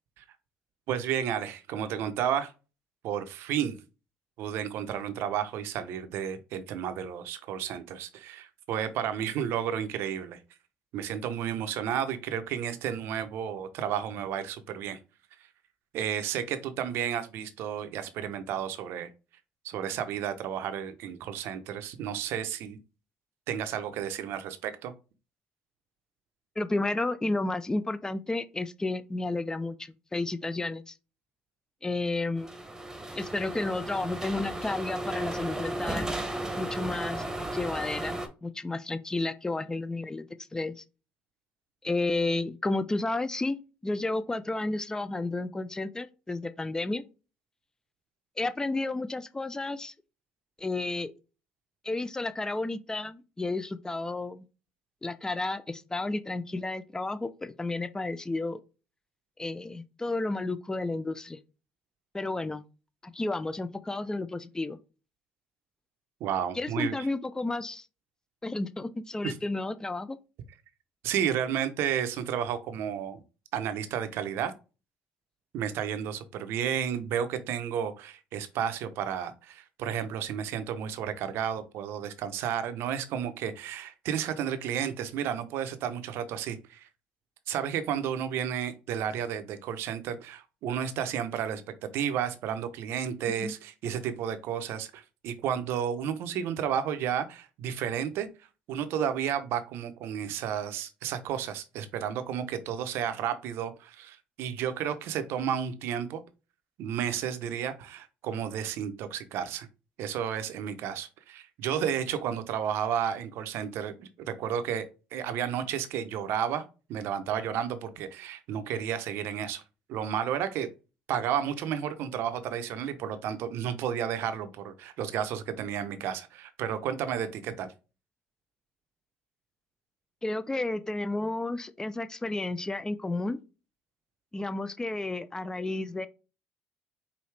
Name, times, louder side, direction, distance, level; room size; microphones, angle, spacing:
voice 1, 0.9-2.5 3.0-3.8 4.4-10.4 10.9-15.0 15.9-19.1 19.6-22.8 23.5-24.9 66.2-66.9 69.2-69.4 71.0-73.2 73.5-74.5 75.5-86.9 87.5-91.6 91.9-98.3 98.7-106.2 106.8-109.7 110.0-116.6 116.9-119.6 119.9-120.7 121.1-127.7, right 9 dB, 70° right, 0.7 m, -32 dB
voice 2, 26.6-30.9 31.8-32.6 33.2-36.1 36.5-37.2 37.5-40.8 41.8-47.0 48.4-49.9 50.6-51.1 51.8-54.5 55.0-58.6 59.4-61.4 62.1-62.6 63.0-64.8 66.5-67.9 68.4-70.2 93.3-93.5 130.2-133.4 134.3-136.1, left 2 dB, 15° left, 0.5 m, -32 dB
sound 1, 32.4-38.3, right 1 dB, 15° right, 1.0 m, -35 dB
4.8 x 2.7 x 3.3 m
hypercardioid pair, 65°, 4 cm